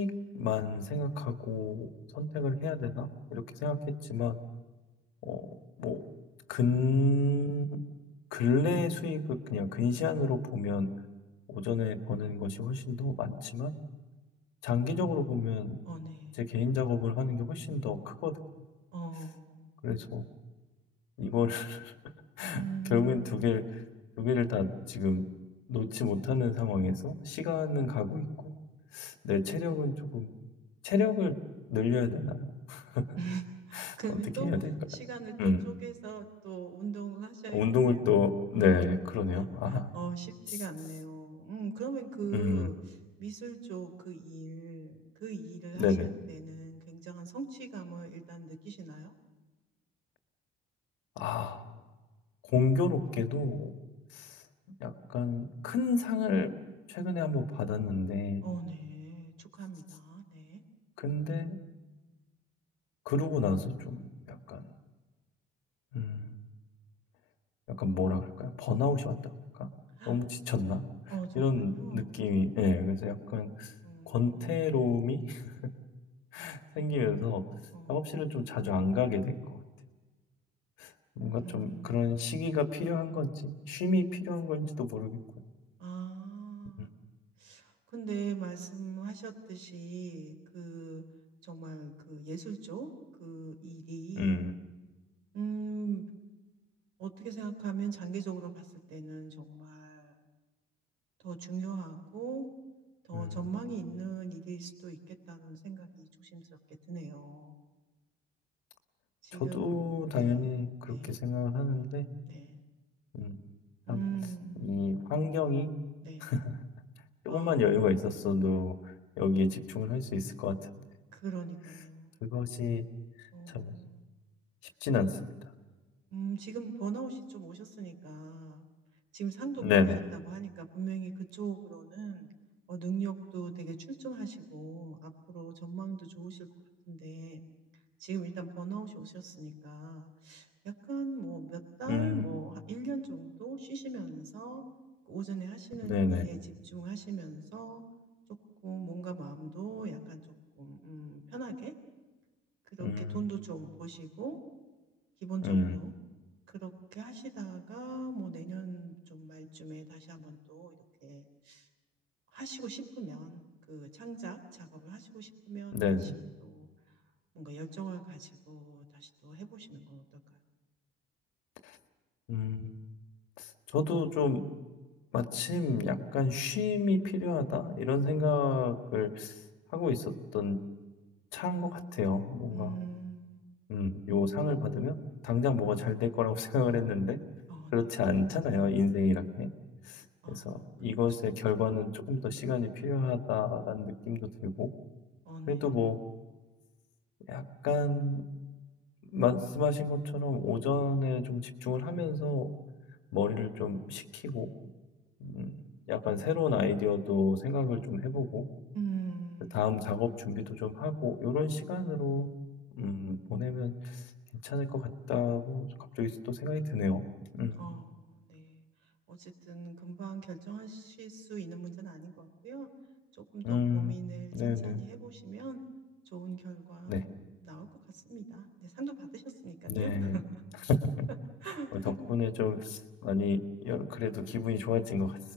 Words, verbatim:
만 생각하고 '선택을 해야 되나?' 이렇게 생각했지만 어 뭐 근 근래 수익을 그냥 근시안으로 보면 오전에 버는 것이 훨씬 더 많지만 장기적으로 보면 어 네. 제 개인 작업을 하는 게 훨씬 더 크거든요. 어. 그래서 이거를 결국엔 두 음. 개를 두 개를 다 지금 놓지 못하는 상황에서 시간은 가고 있고 내 체력은 조금 '체력을 늘려야 되나요? 그러면 어떻게 또 해야 될까요?' 시간을 또 음. 쪼개서 또 운동을 운동을 하셔야겠네요. 또 네 그러네요. 아. 어 쉽지가 않네요. 음 그러면 그 음. 미술 쪽 그 일 그 일을 하실 네네. 때는 굉장한 성취감을 일단 느끼시나요? 아 공교롭게도 약간 큰 상을 최근에 한번 받았는데 어 네. 축하합니다. 네. 근데 그러고 나서 좀 약간 음 약간 뭐라 그럴까요? 번아웃이 왔다 그럴까? '너무 지쳤나?' 어 이런 정말요? 느낌이 예 그래서 약간 음. 권태로움이 생기면서 작업실을 좀 어. 자주 안 가게 된 것 같아요. 뭔가 좀 그런 음. 시기가 필요한 건지 쉼이 필요한 건지도 모르겠고요. 음. 아. 근데 말씀하셨듯이 그 정말 그 예술 쪽 그 일이 음. 음 어떻게 생각하면 장기적으로 봤을 때는 정말 더 중요하고 더 음. 전망이 있는 일일 수도 있겠다는 생각이 조심스럽게 드네요. 지금 저도 네. 당연히 그렇게 네. 생각을 하는데 네. 음 참 음. 이 환경이 네. 조금만 아. 여유가 있었어도 여기에 집중을 할 수 있을 것 같은데 그러니깐요. 그것이 참 어. 쉽진 않습니다. 음 지금 번아웃이 좀 오셨으니까 지금 상도 네네. 받으셨다고 하니까 분명히 그쪽으로는 어 능력도 되게 출중하시고 앞으로 전망도 좋으실 것 같은데 지금 일단 번아웃이 오셨으니까 약간 뭐 몇 달 음. 뭐 한 일 년 정도 쉬시면서 그 오전에 하시는 네네. 일에 집중하시면서 조금 뭔가 마음도 약간 조금 음 편하게 그렇게 음. 돈도 좀 버시고 음. 기본적으로 그렇게 하시다가 뭐 내년 좀 말쯤에 다시 한번 또 이렇게 하시고 싶으면 그 창작 작업을 하시고 싶으면 네네. 다시 또 뭔가 열정을 가지고 다시 또 해 보시는 건 어떨까요? 음. 저도 좀 마침 약간 '쉼이 필요하다.' 이런 생각을 하고 있었던 차인 것 같아요. 뭔가 음. 음 요 상을 받으면 당장 뭐가 잘 될 거라고 생각을 했는데 어 그렇지 네. 않잖아요, 인생이란 게. 그래서 아 이것의 그렇죠. 결과는 조금 더 시간이 필요하다라는 느낌도 들고 어 그래도 네. 뭐 약간 말씀하신 것처럼 오전에 좀 집중을 하면서 머리를 좀 식히고 음 약간 새로운 아이디어도 생각을 좀 해 보고 그다음 음. 작업 준비도 좀 하고 요런 시간으로 음 보내면 괜찮을 것 같다고 갑자기 또 생각이 드네요. 음. 어 네. 어쨌든 금방 결정하실 수 있는 문제는 아닌 것 같고요. 조금 더 음. 고민을 네네. 찬찬히 해 보시면 좋은 결과 네. 나올 것 같습니다. 네 상도 받으셨으니까요 네. 어 덕분에 좀 많이 여 그래도 기분이 좋아진 것 같습니다.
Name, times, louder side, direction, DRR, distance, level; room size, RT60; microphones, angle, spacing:
voice 1, 0.0-3.8 4.1-4.4 5.2-6.0 6.5-7.8 8.3-10.9 11.5-13.7 14.6-15.8 16.4-18.4 19.8-20.2 21.2-21.9 22.4-23.8 24.2-25.3 25.7-28.3 28.9-30.3 30.8-31.4 31.7-33.1 33.7-34.7 35.4-35.6 37.5-39.9 42.3-42.7 45.8-46.1 51.2-51.7 52.5-53.7 54.1-54.4 54.8-56.6 56.9-58.4 61.0-61.6 63.1-64.7 65.9-66.4 67.7-69.2 69.5-69.7 70.1-70.8 71.4-73.7 74.1-75.5 76.3-77.4 77.9-79.6 80.8-85.2 86.8-86.9 94.2-94.6 103.1-103.5 109.4-112.1 113.1-113.4 113.9-114.0 114.6-115.7 116.2-116.6 117.3-118.7 119.2-120.8 122.2-122.8 123.5-123.7 124.8-125.2 129.6-130.0 141.9-142.3 145.8-146.3 152.8-153.2 155.4-155.7 165.7-166.1 171.6-171.8 172.3-172.7 173.4-174.5 175.1-179.3 179.7-180.6 181.3-182.7 183.7-185.0 185.2-187.2 187.7-189.5 189.9-194.7 195.5-196.0 197.3-198.3 199.1-202.5 203.1-204.5 205.2-205.6 205.9-208.4 209.5-212.3 212.8-214.0 214.4-217.1 217.3-217.6 223.4-223.9 224.3-224.8 226.9-227.0 229.7-230.1 230.7-231.1 231.7-235.2, left 4 dB, 90° left, 7 dB, 1.8 m, -30 dB
voice 2, 15.9-16.4 18.9-19.7 22.5-23.5 33.2-34.5 34.9-38.1 38.7-38.8 39.3-49.1 58.4-60.6 70.0-70.2 71.1-72.2 73.8-74.7 77.7-78.4 81.4-82.2 85.8-86.9 87.4-91.0 91.4-92.9 93.2-94.4 95.3-96.0 97.0-100.2 101.2-102.5 103.1-106.4 106.9-107.6 109.2-110.5 110.9-111.2 112.3-112.6 113.9-114.8 116.0-116.3 117.3-117.7 121.1-122.2 123.3-124.0 126.1-128.7 129.1-132.3 132.7-136.4 136.9-137.5 138.0-144.6 145.1-146.4 146.6-147.8 148.6-150.2 150.6-151.7 152.8-154.4 155.2-155.9 156.5-160.7 161.0-161.7 162.3-166.1 166.4-166.7 167.3-170.0 182.5-183.4 187.5-187.7 190.2-190.6 195.3-195.6 208.7-209.6 217.6-218.6 219.1-222.7 223.1-225.6 226.1-227.0 227.4-230.2 231.4-232.0, right 5 dB, 80° right, 5 dB, 3.8 m, -41 dB
26.0 x 21.0 x 7.1 m, 1.2 s
cardioid pair, 95°, 19 cm